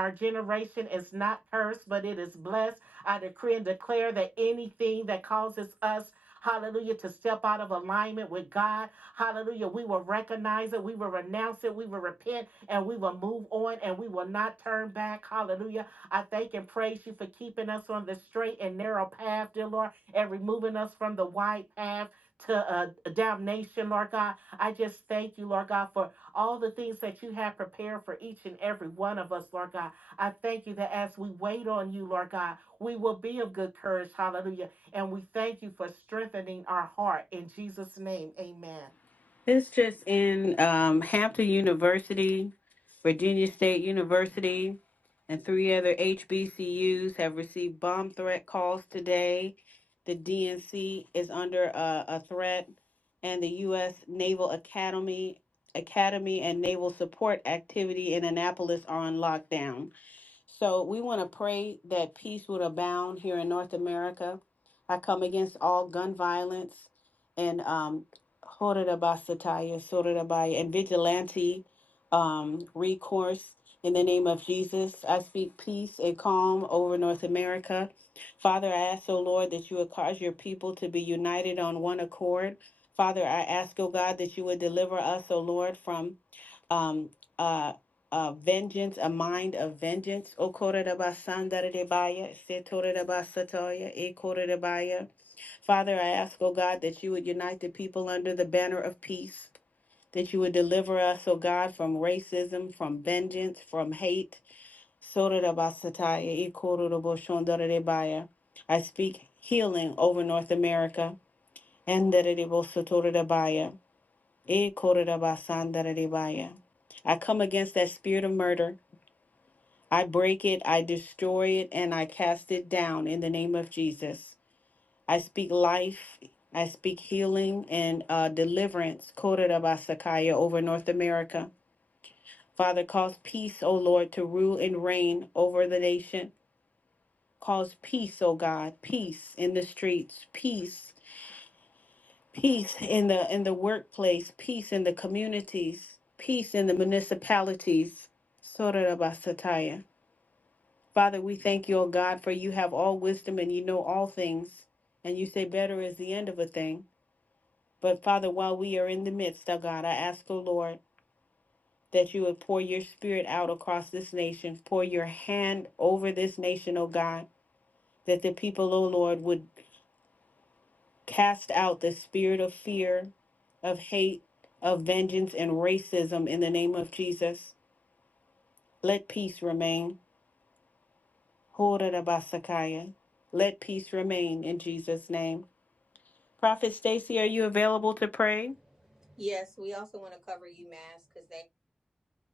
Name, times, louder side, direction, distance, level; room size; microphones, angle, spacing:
voice 1, 0.0-6.1 6.4-22.1 22.4-38.9, right 3 dB, 85° right, 0.5 m, -33 dB
voice 2, 39.5-42.5 43.0-44.8 45.3-49.5 50.1-52.6 53.2-55.3 55.7-64.4 64.9-66.9 67.4-68.0 68.5-71.6 72.1-73.5 73.8-77.9 78.2-82.5 83.0-87.1 87.4-87.7 88.1-95.1 95.4-99.5 100.1-108.3 108.7-111.2 111.9-113.8 114.5-116.6 116.9-118.8 119.9-124.3 125.1-126.2 126.5-131.5 132.3-136.3 137.4-141.5 142.3-148.1 148.4-149.8 151.0-154.6 155.0-156.8 157.8-160.8 161.9-167.2 168.1-169.5 171.1-173.1 173.6-174.2 174.6-177.5 178.8-179.9 181.5-182.9 183.3-185.4 186.4-188.5, left 3 dB, 75° left, 0.4 m, -29 dB
voice 3, 189.0-191.4, equal, 20° right, 1.1 m, -40 dB
2.3 x 2.2 x 2.5 m
wide cardioid pair, 60°, 3 cm